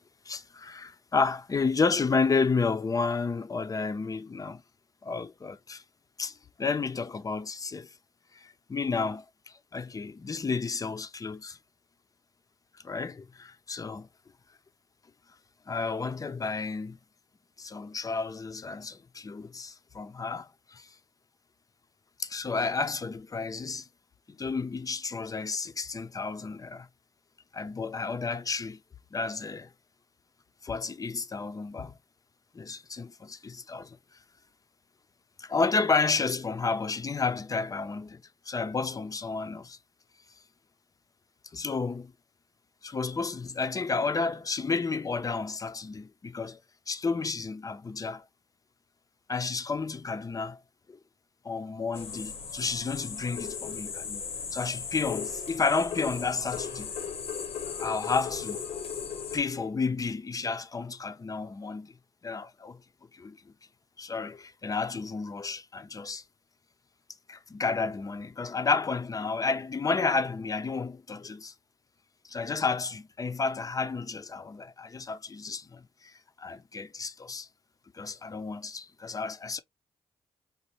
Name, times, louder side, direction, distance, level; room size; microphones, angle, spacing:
voice 1, 0.3-4.6 5.0-5.8 6.2-7.9 8.3-9.2 9.7-11.6 12.8-14.1 15.7-17.0 17.6-20.9 22.2-23.9 24.3-26.9 27.5-28.8 29.1-29.7 30.6-31.9 32.5-34.0 35.4-38.2 38.5-39.8 41.5-42.1 42.8-46.6 46.9-48.2 49.3-50.6 50.9-51.0 51.4-54.2 54.5-56.9 57.8-58.6 59.3-61.9 62.2-62.8 63.1-63.4 64.0-66.2 67.3-71.5 72.3-75.8 76.4-77.5 77.9-79.6, left 4 dB, 30° left, 0.6 m, -31 dB
sound 1, 51.9-59.4, left 6 dB, 65° left, 0.9 m, -37 dB
4.2 x 2.1 x 3.0 m
cardioid pair, 60°, 11 cm